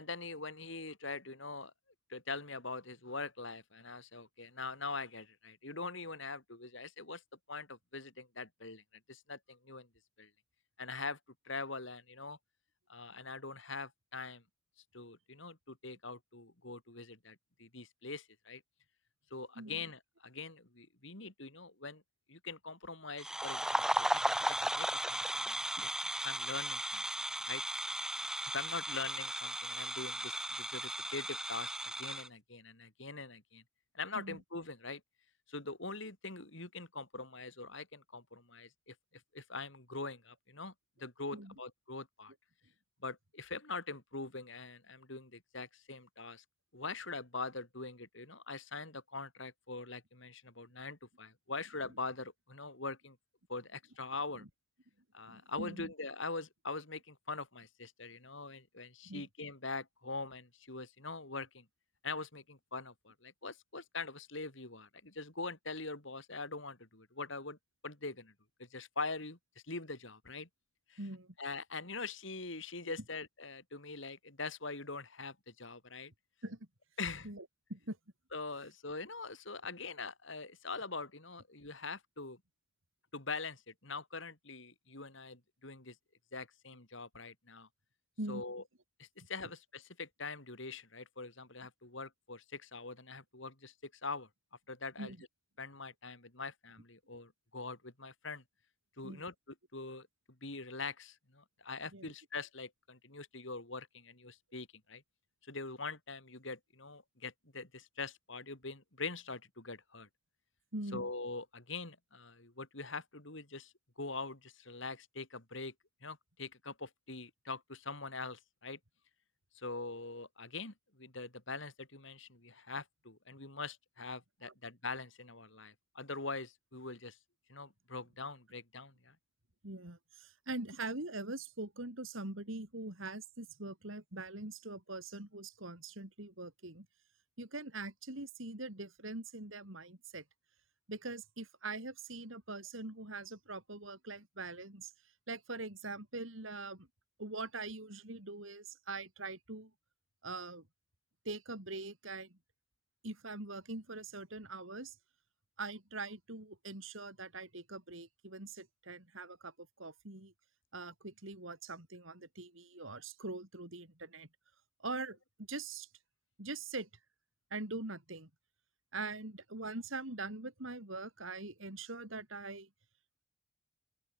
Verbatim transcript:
And then he when he tried to, you know, to tell me about his work life, and I said, okay, now now I get it, right? You don't even have to visit. I say, what's the point of visiting that building, right? There's nothing new in this building, and I have to travel, and you know, uh, and I don't have time to, you know, to take out to go to visit that the, these places, right? So again, again we, we need to, you know, when you can compromise, for example, I can I can make a compromise if, if I'm learning something, right? If I'm not learning something and I'm doing this, this repetitive task again and again and again and again, and I'm not improving, right? So the only thing you can compromise, or I can compromise, if if if I'm growing up, you know, the growth, about growth part. But if I'm not improving and I'm doing the exact same task, why should I bother doing it? You know, I signed the contract for, like you mentioned, about nine to five. Why should I bother, you know, working for the extra hour? uh, I was doing the I was I was making fun of my sister, you know, when, when she came back home and she was, you know, working, and I was making fun of her, like, what's what's kind of a slave you are? Like, just go and tell your boss, "Hey, I don't want to do it." What I what what they gonna do? They just fire you, just leave the job, right? Mm. Uh, and you know, she she just said uh, to me, like, that's why you don't have the job, right? So so you know, so again, uh, uh, it's all about, you know, you have to to balance it. Now currently you and I doing this exact same job right now. So it's, it's I have a specific time duration, right? For example, I have to work for six hours, and I have to work just six hours. After that, I'll just spend my time with my family or go out with my friend to, you know, to to, to be relaxed, you know. I, I feel stressed, like continuously you're working and you're speaking, right? So there was one time you get, you know, get the, the stress part, your brain brain started to get hurt. So again, uh, what we have to do is just go out, just relax, take a break, you know, take a cup of tea, talk to someone else, right? So again, with the, the balance that you mentioned, we have to, and we must have that, that balance in our life. Otherwise we will just, you know, broke down break down, yeah. Yeah. And have you ever spoken to somebody who has this work life balance to a person who's constantly working? You can actually see the difference in their mindset. Because if I have seen a person who has a proper work life balance, like for example, um, what I usually do is I try to uh, take a break, and if I'm working for a certain hours, I try to ensure that I take a break, even sit and have a cup of coffee, uh, quickly watch something on the T V or scroll through the internet, or just just sit and do nothing. And once I'm done with my work, I ensure that I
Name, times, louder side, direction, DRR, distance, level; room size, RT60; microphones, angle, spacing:
voice 1, 0.0-1.7 2.1-7.2 7.5-8.8 9.1-9.9 10.2-10.3 10.8-11.2 11.5-12.4 12.9-14.4 14.9-18.6 19.3-22.0 22.3-25.9 26.2-27.0 27.5-27.6 28.5-33.6 33.9-35.0 35.5-39.0 39.3-40.7 41.0-42.3 43.0-46.4 46.7-53.2 53.5-54.4 55.1-61.7 62.0-67.6 67.8-68.3 68.6-69.4 69.7-70.5 70.9-71.0 71.4-76.1 77.0-77.3 78.3-82.4 83.1-86.0 86.3-87.7 88.3-88.6 89.0-94.3 94.7-95.1 95.6-98.4 99.0-99.3 99.7-100.1 100.4-105.0 105.5-110.1 110.9-115.7 116.0-118.8 119.5-127.2 127.5-129.2, left 3 dB, 65° left, 3.8 m, -43 dB
sound 1, 23.2-32.3, right 1 dB, 5° right, 2.1 m, -36 dB
voice 2, 55.3-55.9 59.0-59.3 71.0-71.3 76.4-76.7 77.2-78.0 88.2-88.4 95.0-95.2 99.0-99.2 101.9-102.1 110.7-111.1 124.4-124.5 129.6-136.9 137.4-140.2 140.9-144.9 145.3-146.9 147.2-149.7 150.2-150.7 151.2-152.4 153.0-154.9 155.6-160.3 160.7-164.3 164.8-165.9 166.4-166.9 167.5-168.3 168.9-172.7, right 2 dB, 75° right, 4.1 m, -43 dB
open air
head